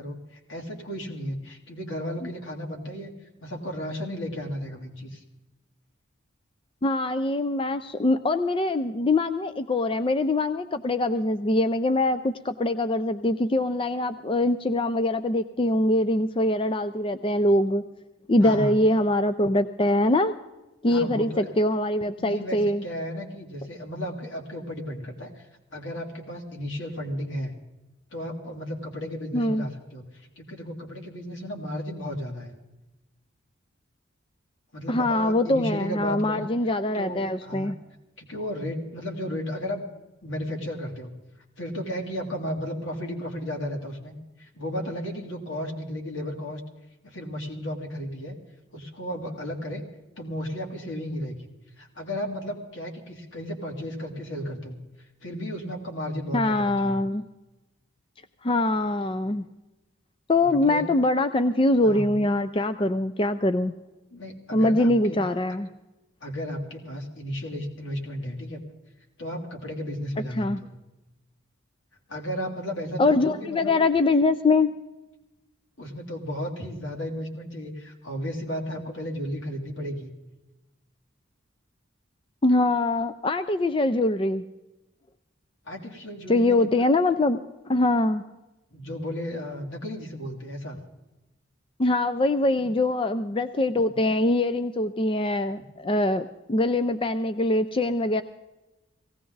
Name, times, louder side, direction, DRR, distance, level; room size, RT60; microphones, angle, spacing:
voice 1, 0.0-3.1 3.4-5.2 18.4-18.8 20.9-21.5 22.2-25.5 25.7-27.6 28.1-30.0 30.4-32.5 34.7-36.5 36.9-37.7 38.2-39.8 40.2-41.1 41.6-46.6 47.0-48.4 48.7-49.8 50.2-51.5 51.8-54.8 55.2-56.9 60.4-60.9 61.8-62.1 64.1-65.2 66.2-68.6 69.2-70.7 72.1-73.8 75.8-80.1 85.6-86.7 88.7-90.8 92.6-92.7 95.6-95.7, equal, 70° left, 1 dB, 2.8 m, -34 dB
voice 2, 6.8-17.8 18.3-20.3 20.8-22.8 29.3-29.6 34.9-37.8 56.3-57.3 58.4-59.4 60.3-63.7 64.5-65.7 70.4-70.6 73.0-74.7 82.4-84.4 86.3-88.2 91.8-98.2, left 2 dB, 25° left, 11 dB, 0.4 m, -23 dB
18.0 x 16.5 x 3.9 m, 1.0 s
head